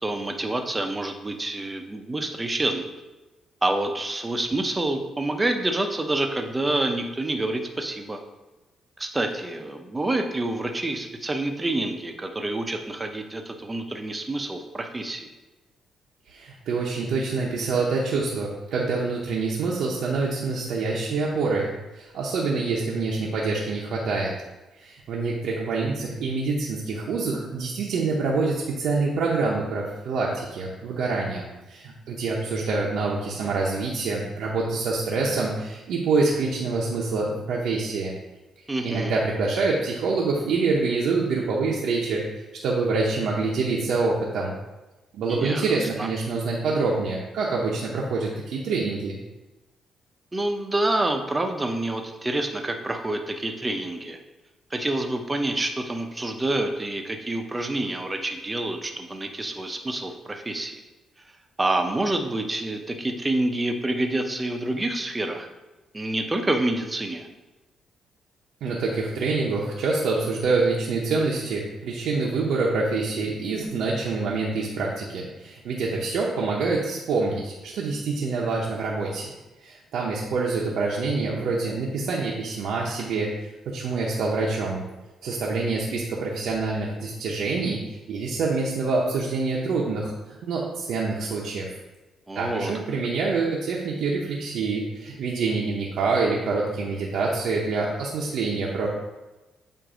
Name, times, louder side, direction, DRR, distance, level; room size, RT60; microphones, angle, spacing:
voice 1, 0.0-2.9 3.6-8.2 9.0-15.3 38.7-39.1 45.3-46.1 50.3-54.2 54.7-60.8 61.6-65.5 65.9-67.3 92.3-92.7, right 2 dB, 15° right, 4 dB, 0.6 m, -27 dB
voice 2, 16.3-24.3 24.8-38.1 38.8-42.2 42.6-44.5 45.1-49.2 68.6-79.3 79.6-83.3 83.7-84.8 85.2-91.7 92.3-98.9, right 3 dB, 75° right, -3 dB, 0.8 m, -26 dB
7.7 x 2.6 x 4.9 m, 1.1 s
cardioid pair, 125°, 0 cm